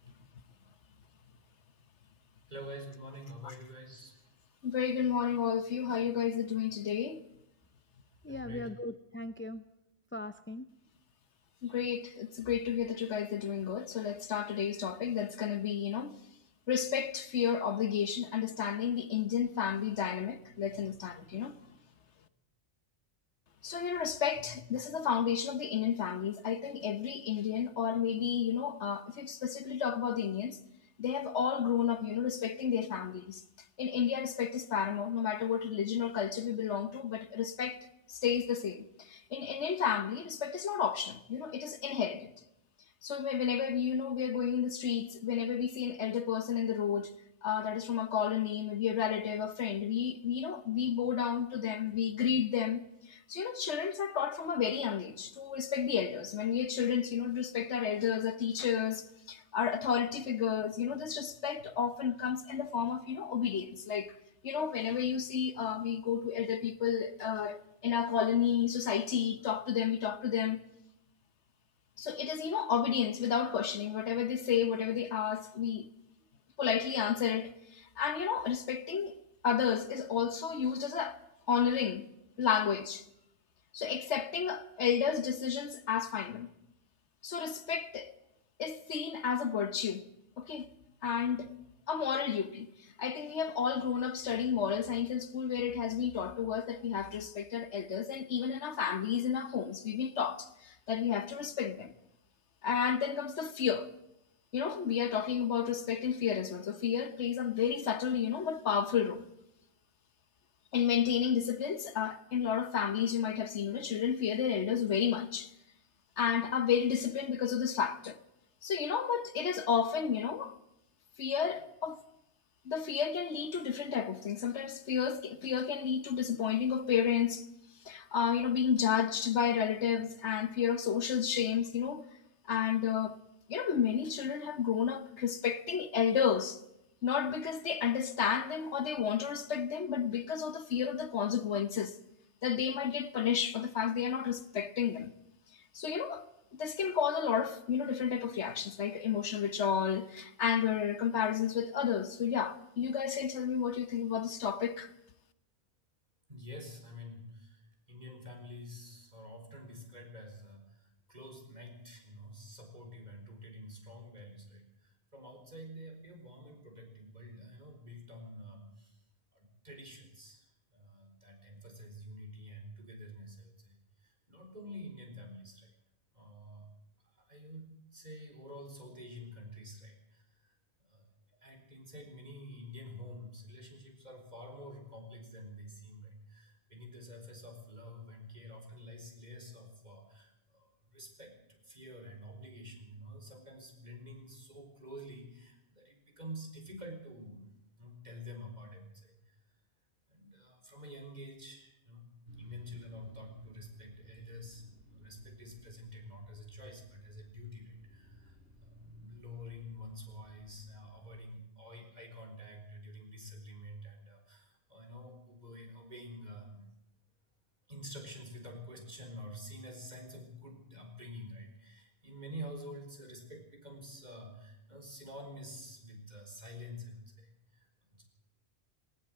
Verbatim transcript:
Hello guys, good morning. How are you guys? Very good morning, all of you. How you guys are doing today? Yeah, we are Great. good. Thank you for asking. Great. It's great to hear that you guys are doing good. So let's start today's topic. That's going to be, you know, respect, fear, obligation, understanding the Indian family dynamic. Let's understand it, you know. So, you know, respect, this is the foundation of the Indian families. I think every Indian, or maybe, you know, uh, if you specifically talk about the Indians, they have all grown up, you know, respecting their families. In India, respect is paramount, no matter what religion or culture we belong to, but respect stays the same. In Indian family, respect is not optional, you know, it is inherited. So whe- whenever we, you know we are going in the streets, whenever we see an elder person in the road, uh, that is from a colony, maybe a relative, a friend, we, we you know we bow down to them, we greet them. So you know, children are taught from a very young age to respect the elders. When we are children, you know, to respect our elders, our teachers, our authority figures. You know, this respect often comes in the form of you know obedience. Like you know, whenever you see, uh, we go to elder people uh, in our colony, society, talk to them, we talk to them, so it is, you know, obedience without questioning. Whatever they say, whatever they ask, we politely answer it. And you know, respecting others is also used as a honoring language. So accepting elders' decisions as final. So respect is seen as a virtue, okay, and a moral duty. I think we have all grown up studying moral science in school where it has been taught to us that we have to respect our elders, and even in our families, in our homes, we've been taught that we have to respect them. And then comes the fear. You know, we are talking about respect and fear as well. So fear plays a very subtle, you know, but powerful role in maintaining disciplines. Uh, in a lot of families, you might have seen, you know, children fear their elders very much and are very disciplined because of this factor. So you know, but it is often, you know, fear of the fear can lead to different type of things. Sometimes fears fear can lead to disappointing of parents, uh, you know, being judged by relatives, and fear of social shames, you know, and uh, you know, many children have grown up respecting elders not because they understand them or they want to respect them, but because of the fear of the consequences that they might get punished for the fact they are not respecting them. So you know, this can cause a lot of you know different type of reactions like emotional withdrawal, anger, comparisons with others. So yeah, you guys can tell me what you think about this topic. Yes, I mean, Indian families are often described as uh, close knit, you know, supportive and rooted in strong values, right? From outside, they appear warm and protective, but, you know, built on uh, uh, traditions uh, that emphasize unity and togetherness, I would say. Not only Indian families, right? Uh, I would say overall South Asian countries, right? Uh, and inside many Indian homes, relationships are far more complex than they seem, right? Beneath the surface of love and care often lies layers of uh, uh, respect, fear, and obligation, you know, sometimes blending so closely that it becomes difficult to you know, tell them apart, I would say. And uh, from a young age, you know, Indian children are taught to respect elders. Respect is presented not as a choice but as a duty, right? Lowering one's voice, uh, avoiding eye, eye contact during disagreement, and uh, uh, you know obey, obeying um, instructions without question or seen as signs of good upbringing. Right? In many households, uh, respect becomes uh, you know, synonymous with uh, silence, I would say.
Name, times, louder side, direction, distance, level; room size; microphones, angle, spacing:
voice 1, 2.5-4.1 8.3-8.7 24.5-24.6 156.3-169.0 169.3-170.4 170.7-173.8 174.0-175.7 176.1-176.7 177.2-177.7 177.9-180.5 180.9-181.1 181.4-197.4 197.8-199.4 200.1-202.1 202.3-204.6 204.9-208.4 208.8-216.6 217.7-228.0, left 1 dB, 40° right, 4.6 m, -48 dB
voice 2, 4.6-7.2 11.6-16.2 16.7-21.6 23.6-30.6 31.0-33.4 33.8-37.8 38.1-42.3 43.0-47.1 47.4-52.8 53.1-64.1 64.4-70.6 72.0-75.9 76.6-79.2 79.4-81.2 81.5-82.0 82.4-83.0 83.7-86.5 87.2-88.1 88.6-90.1 90.4-90.7 91.0-91.5 91.9-92.7 93.0-101.9 102.6-103.9 104.5-109.2 110.7-115.5 116.2-118.2 118.6-120.6 121.2-122.0 122.6-127.5 127.8-132.1 132.5-133.2 133.5-136.6 137.0-142.0 142.4-145.1 145.7-146.3 146.5-154.9, left 8 dB, 75° left, 1.2 m, -31 dB
voice 3, 8.2-9.6 10.1-10.7 11.7-11.8, left 1 dB, 15° left, 0.5 m, -40 dB
sound 1, 202.3-211.2, equal, 55° right, 5.4 m, -55 dB
19.0 x 18.5 x 7.8 m
omnidirectional pair, 1.2 m